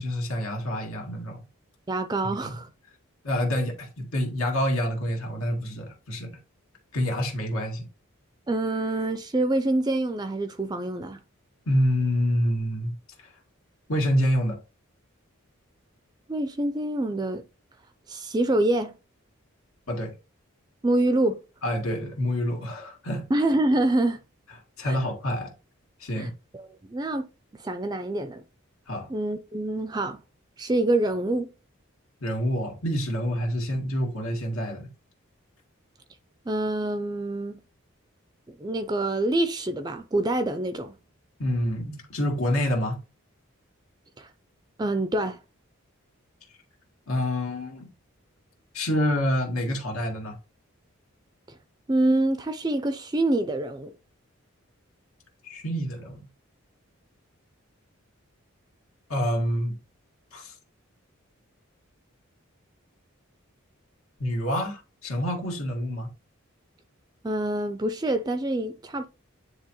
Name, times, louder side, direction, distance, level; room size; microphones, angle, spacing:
voice 1, 0.0-1.4 2.2-2.6 3.2-6.3 6.9-7.9 11.7-13.3 13.9-14.6 19.9-20.1 21.6-23.2 24.8-25.5 26.0-26.3 28.9-29.1 32.2-34.9 41.4-43.0 47.1-47.9 48.7-50.4 55.4-56.2 59.1-59.7 60.3-60.5 64.2-66.1, equal, 85° left, 2.0 m, -27 dB
voice 2, 1.9-2.7 8.5-11.2 16.3-17.5 18.1-19.0 20.8-21.4 23.3-24.2 24.9-25.0 26.2-27.2 27.6-28.4 29.1-30.2 30.6-31.5 36.5-37.6 38.6-40.9 44.2-44.3 44.8-45.4 51.9-53.9 67.2-69.1, right 2 dB, 20° right, 0.4 m, -26 dB
9.6 x 3.3 x 2.9 m
head